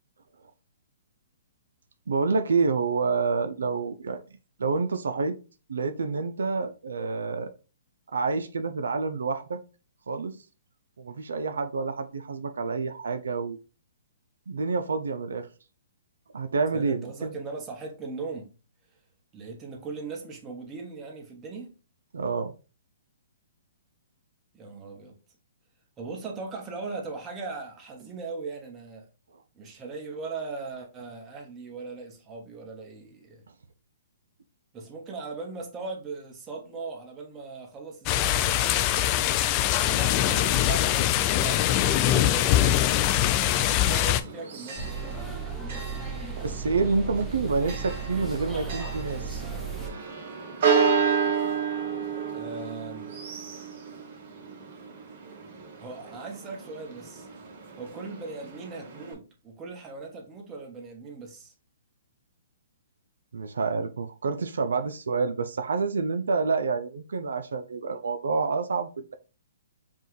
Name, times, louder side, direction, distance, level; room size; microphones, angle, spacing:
voice 1, 2.1-4.2 4.6-5.4 5.7-7.5 8.1-9.6 10.1-10.4 11.0-13.6 14.5-15.5 16.3-17.4 22.1-22.5 43.5-43.7 46.4-49.4 63.3-68.9, right 4 dB, 85° right, 0.5 m, -28 dB
voice 2, 16.7-18.5 19.3-21.7 24.5-25.2 26.0-29.1 29.6-33.4 34.7-38.9 39.8-42.8 43.5-44.8 52.3-53.2 55.8-57.3 57.8-61.5, right 4 dB, 20° right, 1.0 m, -39 dB
sound 1, 38.1-44.2, left 12 dB, 30° left, 0.3 m, -23 dB
Church bell, 44.1-59.1, right 6 dB, 50° right, 1.2 m, -32 dB
sound 2, 44.8-49.9, right 5 dB, 5° left, 0.7 m, -35 dB
5.3 x 2.4 x 3.2 m
hypercardioid pair, 150°, 0 cm